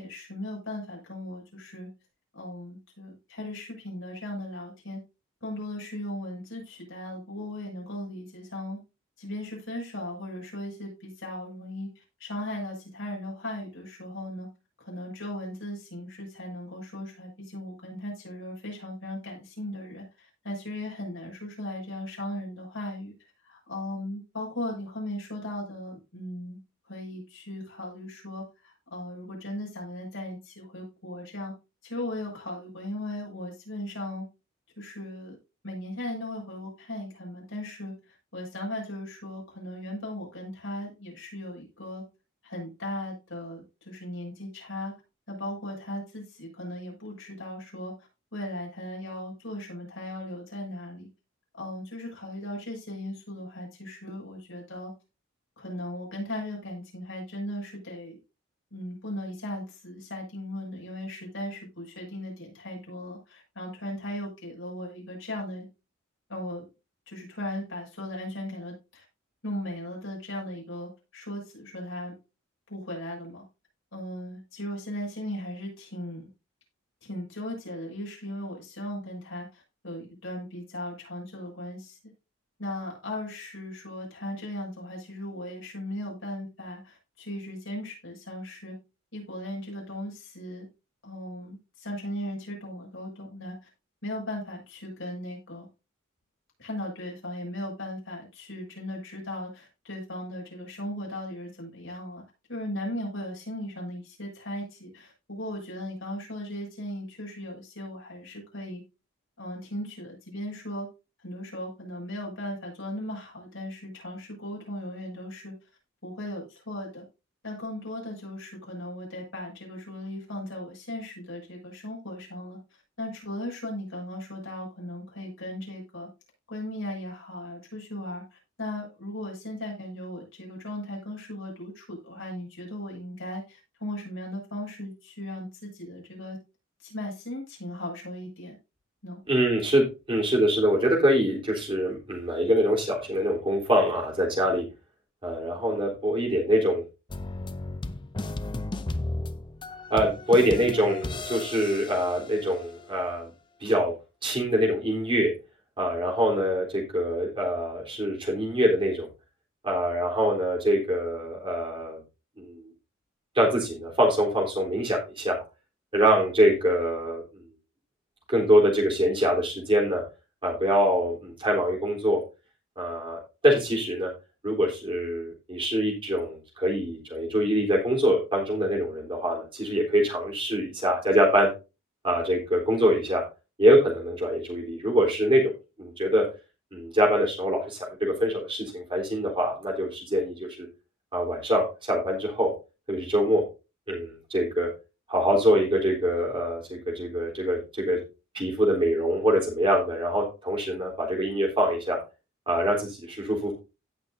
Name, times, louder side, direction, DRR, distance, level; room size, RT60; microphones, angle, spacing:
voice 1, 0.0-1.9 2.3-5.0 5.4-8.8 9.2-14.5 14.8-23.1 23.4-26.6 26.8-31.5 31.8-34.2 34.8-35.4 35.6-42.0 42.4-44.9 45.3-47.9 48.3-51.1 51.6-54.9 55.6-58.2 58.7-65.7 66.3-66.6 67.1-69.0 69.4-72.1 72.7-73.4 73.9-76.3 77.0-82.0 82.6-88.8 89.1-90.6 91.0-93.7 94.0-95.7 96.6-102.2 102.5-108.8 109.4-110.9 111.2-115.5 116.0-117.0 117.4-126.1 126.5-136.4 136.8-138.5 139.0-139.2, left 1 dB, 70° left, -2 dB, 6.8 m, -37 dB
voice 2, 139.3-144.6 145.2-146.8 149.9-153.3 153.6-153.9 154.2-155.3 155.8-159.1 159.6-162.0 162.4-162.7 163.4-165.4 165.9-167.2 168.3-170.0 170.4-172.2 172.8-174.1 174.4-181.5 182.0-183.2 183.6-185.5 185.8-186.2 186.7-190.7 191.1-192.5 192.9-193.4 193.9-194.7 195.1-198.0 198.3-202.0 202.5-203.5, equal, 25° right, -1 dB, 3.7 m, -24 dB
sound 1, 147.1-152.9, left 2 dB, 20° left, 0.5 m, -35 dB
17.0 x 6.1 x 2.7 m, 0.29 s
head